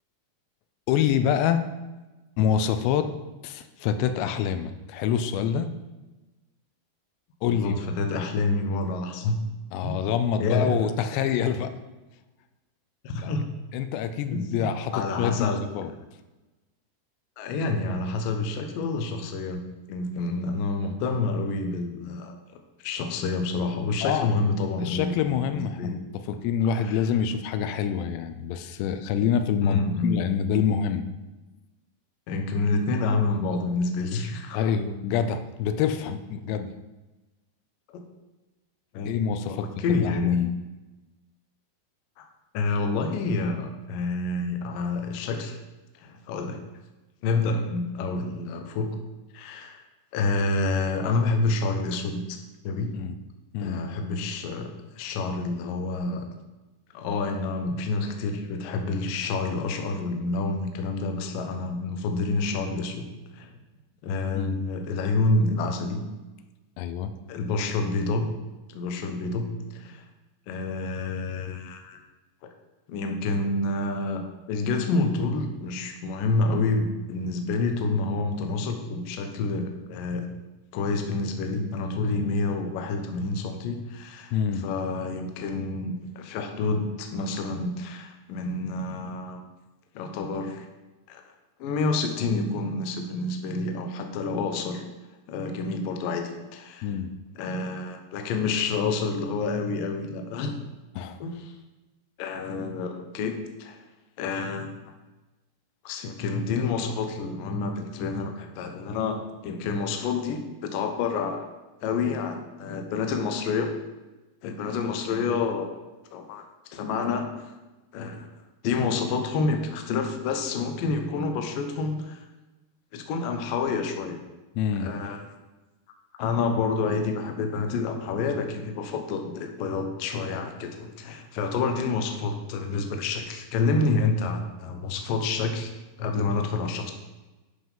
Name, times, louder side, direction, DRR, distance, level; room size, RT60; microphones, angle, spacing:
voice 1, 0.9-1.6 2.4-3.1 3.4-5.7 7.4-7.8 9.7-11.7 13.2-13.3 13.7-15.9 24.0-24.3 24.8-26.0 26.3-31.0 34.5-36.7 39.1-39.7 40.0-40.5 52.9-53.2 53.5-53.8 64.3-64.6 66.8-67.1 84.3-84.6 96.8-97.1 101.0-101.2 124.6-124.9, left 8 dB, 90° left, 9 dB, 2.9 m, -26 dB
voice 2, 7.5-9.4 9.8-10.0 10.4-10.8 13.0-13.5 14.3-15.6 17.4-19.6 19.9-22.3 22.8-26.0 26.8-27.0 29.6-30.1 32.3-34.6 37.9-38.0 38.9-39.1 39.5-40.5 42.2-42.3 42.5-45.6 46.0-46.6 47.2-48.9 49.3-49.8 50.1-52.4 52.6-52.9 53.6-56.2 56.9-63.1 63.3-63.5 64.0-66.1 67.3-68.3 68.7-70.0 70.5-72.0 72.9-74.2 74.5-80.3 80.7-89.4 90.0-90.7 91.1-91.2 91.6-94.8 95.3-96.9 97.4-100.6 101.2-101.5 102.2-103.8 104.2-104.8 105.8-111.4 111.8-113.7 114.4-115.7 116.1-116.5 116.7-117.3 117.9-118.3 118.6-122.2 122.9-124.2 124.8-125.2 126.2-135.7 136.0-136.9, left 3 dB, 70° left, 5 dB, 2.3 m, -28 dB
10.5 x 5.6 x 5.6 m, 1.1 s
omnidirectional pair, 4.9 m